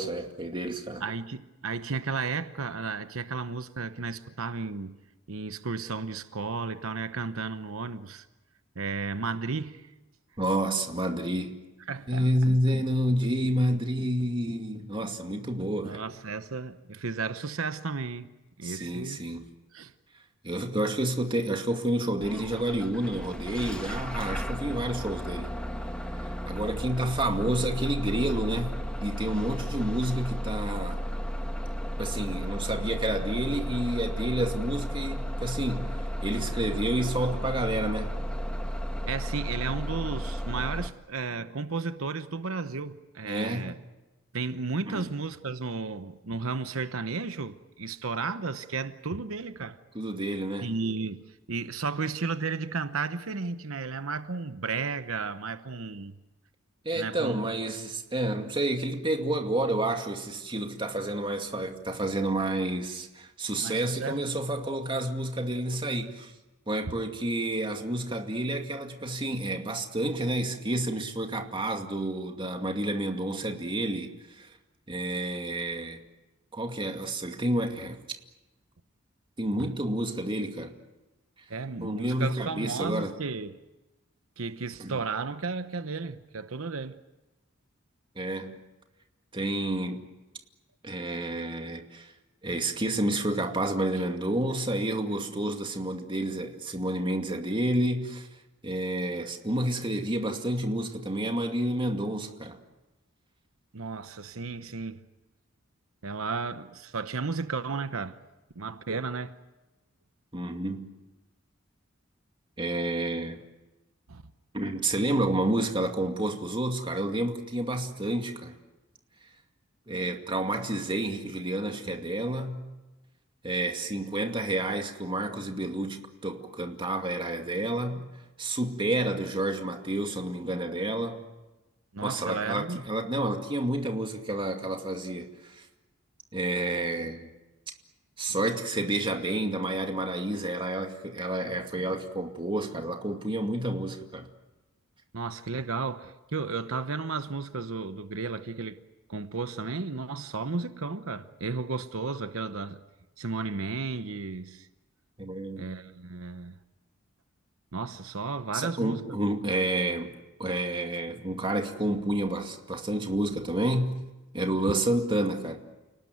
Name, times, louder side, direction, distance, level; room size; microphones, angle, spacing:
voice 1, 0.0-1.0 10.4-11.5 12.1-16.0 18.6-19.5 20.4-25.5 26.5-31.0 32.0-35.9 36.2-38.2 43.3-43.7 44.9-45.0 49.9-50.7 56.8-66.3 66.7-74.5 74.9-76.0 76.5-78.0 79.4-80.7 81.8-83.1 84.8-85.0 88.2-88.6 89.3-90.1 90.8-92.1 92.4-98.3 98.6-102.6 110.3-110.9 112.6-113.4 114.5-118.6 119.9-122.6 123.4-128.1 128.4-131.2 132.0-135.7 136.3-137.3 138.2-144.3 155.2-155.7 158.5-160.1 160.4-163.9 164.3-165.6, right 1 dB, 25° right, 2.3 m, -29 dB
voice 2, 1.0-5.0 5.3-8.3 8.8-9.9 11.9-12.3 15.8-18.3 18.6-19.3 19.7-19.9 39.1-43.8 44.3-49.8 50.6-56.1 56.9-57.3 63.6-64.2 66.8-66.9 79.6-79.7 81.5-83.6 84.4-87.0 93.9-94.0 103.7-105.0 106.0-108.2 108.5-109.4 114.1-114.2 131.9-132.8 145.1-148.8 149.1-152.8 153.2-154.7 155.6-156.5 157.7-159.2, right 4 dB, 85° right, 0.9 m, -33 dB
Bus / Engine starting, 22.2-40.9, equal, 5° left, 1.4 m, -33 dB
29.5 x 19.0 x 9.4 m
head